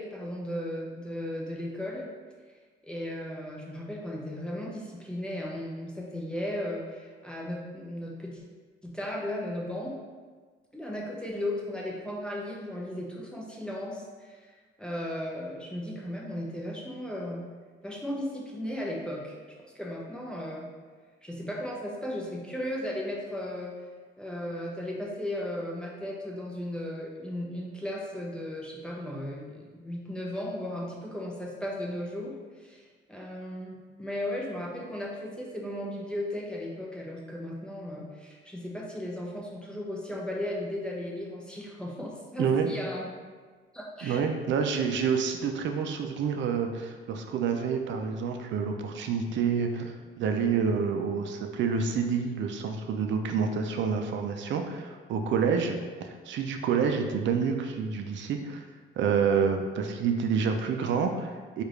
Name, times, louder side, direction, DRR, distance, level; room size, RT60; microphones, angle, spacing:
voice 1, 0.0-2.1 2.8-8.4 8.8-9.9 10.7-14.5 14.8-17.4 17.8-19.4 19.7-20.7 21.2-23.7 24.2-32.3 32.6-32.8 33.1-43.1 43.7-44.2, left 1 dB, 5° left, -3 dB, 0.7 m, -36 dB
voice 2, 44.0-58.6 59.0-61.6, right 6 dB, 70° right, 5 dB, 0.5 m, -28 dB
4.7 x 2.5 x 3.1 m, 1.5 s
cardioid pair, 90°, 20 cm